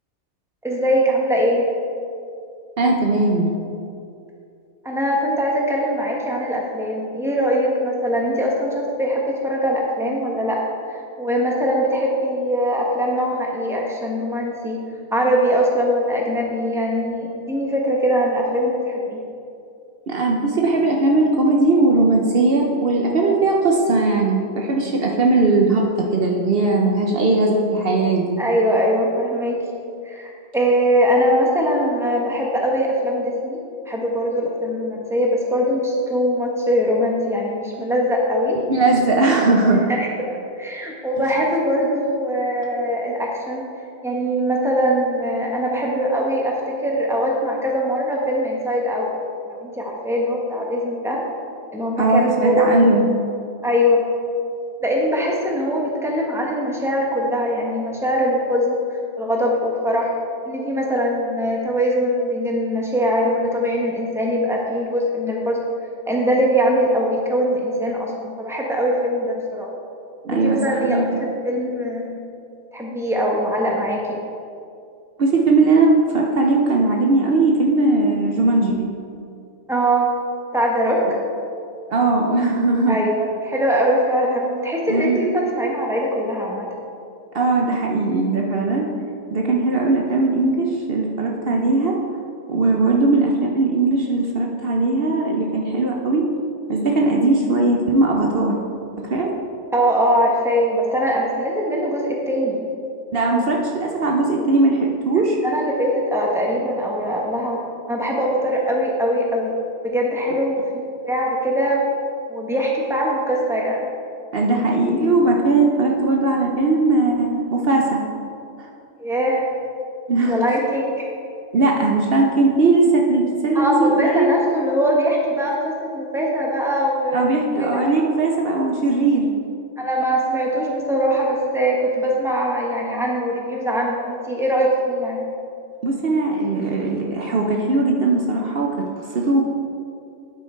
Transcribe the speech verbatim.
ازيك عاملة ايه؟ اه، تمام. انا كنت عايزة اتكلم معاكي عن الافلام. ايه رأيك مثلا؟ انتي اصلا شخص بيحب يتفرج على افلام ولا لا؟ ومثلا بتحبي افلام نوعها ايه؟ اكشن، رومانسي، عربي اصلا ولا اجنبي؟ يعني اديني فكرة كده عن الافلام اللي بتحبيها. آه، بصي، بحب الافلام الكوميدي والرومانسيه والافلام اللي فيها قصه، يعني ما بحبش الافلام الهابطه كده اللي هي ملهاش اي لازمه في الحياه دي. ايوه ايوه فهماكي. إيه، انا مثلا بحب قوي افلام ديزني، بحب برضو الافلام الرومانسية، بس برضو مش تو ماتش رومانسي، يعني مش ملزق قوي. ملزقه. وبحب برضو آه، الأكشن. يعني مثلا آه، أنا بحب قوي أفتكر أوقات مع كذا مرة فيلم انسايد اوت، لو انتي عارفاه، اللي هو بتاع ديزني ده، اللي هما اه، سمعت كانوا. عنه. أيوه. لأني بحس إن هو بيتكلم عن المشاعر كلها، يعني مشاعر الحزن والغضب والفرح، إن في مثلا آه، توازن بين المشاعر، وإن طبيعي إن الإنسان يبقى فيه جزء من الحزن، لأن ده اللي بيعمل أو بيكون الإنسان أصلا. فبحب قوي الفيلم ده بصراحة. انتي ايوه، مثلا صح. ايه اكتر فيلم تحبيه او معلق معاكي؟ بصي، الفيلم اللي انا اتفرجت عليه وكان عاجبني قوي فيلم آه، جومانجي. اه، بتاع ذا روك. اه. ايوه حلو قوي فعلا، وتحسي ان انت ينفع تسمعيه مع العيله كلها عامه. اه، ده حقيقي، ده فعلا. ده كان حلو قوي، الافلام الانجليش اللي اتفرجت عليها. وبرده من الافلام الانجليش اللي اتفرجت عليها اللي كان حلو قوي. بس ده كان قديم شويه، فيلم افاتار. فاكراه؟ اه اه عارفاه، بس انا بس نزل منه جزء التاني لا، ما اتفرجتش للاسف على الجزء التاني، ما لحقتوش. السنه اللي فاتت اه تقريبا او قبلها. انا بحب افاتار قوي قوي قوي، بجد حلو وفيه مشاعر كده، وبيحكي فعلا قصه يعني. ده حقيقي. وبعد كده اتفرجت برضو على فيلم آه، مفاسا. ياه، ذا لاين كينج. لا، مش لان كان فيه لسه في السلسله اه جزء موفاسا تالت. نفسه، اللي هو بيحكي بقى قصة موفاسا بقى او بيحكي اه وكده. ليه مفاسا بقى شرير. انا ما سمعتوش بصراحة، بس كنت بسمع يعني عنه ريفيوز عنه. انتي ايه رأيك فيه يعني؟ بصي، انا آه، آه، هو كان حلو جدا بصراحه، وكانت قصته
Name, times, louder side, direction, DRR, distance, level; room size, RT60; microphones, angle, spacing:
voice 1, 0.6-1.7 4.8-10.6 10.9-14.8 15.1-19.2 28.4-29.6 30.0-38.6 39.9-43.7 44.0-49.1 49.5-51.2 51.7-52.9 53.6-54.0 54.8-58.8 59.2-60.1 60.4-65.6 66.1-69.7 70.3-72.2 72.7-74.2 79.7-80.1 80.5-81.0 82.9-86.7 92.9-93.0 99.7-102.6 103.3-103.5 105.4-107.6 107.9-109.5 109.8-111.8 112.3-113.9 119.0-119.4 120.3-121.1 123.5-127.8 129.8-135.2, equal, ahead, -2 dB, 1.3 m, -22 dB
voice 2, 2.8-3.5 20.1-28.4 38.7-39.9 52.0-53.1 70.2-71.2 75.2-78.9 81.9-83.0 84.9-85.2 87.3-88.8 89.3-92.0 92.5-96.3 96.7-98.5 99.0-99.3 103.1-105.4 114.3-118.0 118.6-118.7 120.1-120.4 121.5-124.3 127.1-129.3 135.8-138.7 139.1-139.4, right 2 dB, 60° right, 0 dB, 1.0 m, -19 dB
9.4 x 8.3 x 4.5 m, 2.5 s
omnidirectional pair, 1.2 m